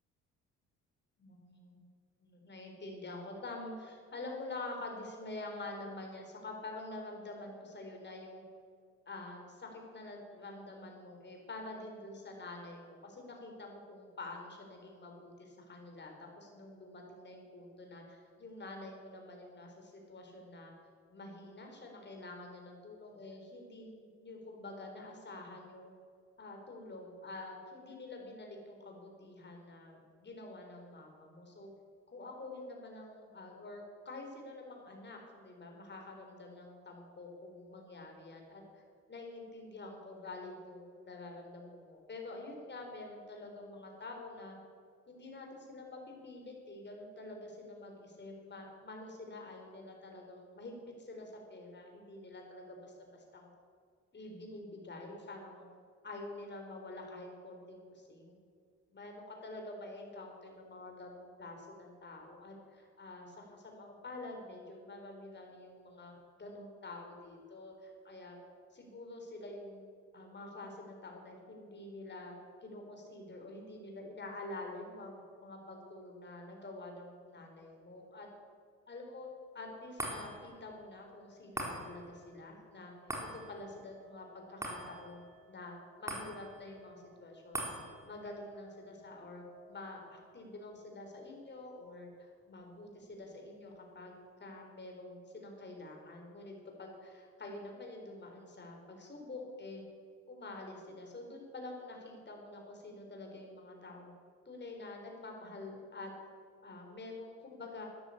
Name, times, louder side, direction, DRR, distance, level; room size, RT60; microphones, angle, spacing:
voice 1, 1.2-1.8 2.2-8.4 9.1-20.7 21.1-25.9 26.4-31.7 32.1-38.8 39.1-44.6 45.1-53.5 54.1-55.7 56.0-58.4 58.9-68.4 68.7-69.8 70.1-78.3 78.9-82.9 83.2-87.7 88.0-94.1 94.4-99.8 100.3-104.1 104.4-106.1 106.6-107.9, left 2 dB, 35° left, 1 dB, 4.4 m, -47 dB
sound 1, 80.0-92.6 93.0-93.1, right 1 dB, 10° right, 4.2 m, -46 dB
13.5 x 10.5 x 8.6 m, 2.1 s
cardioid pair, 90°, 30 cm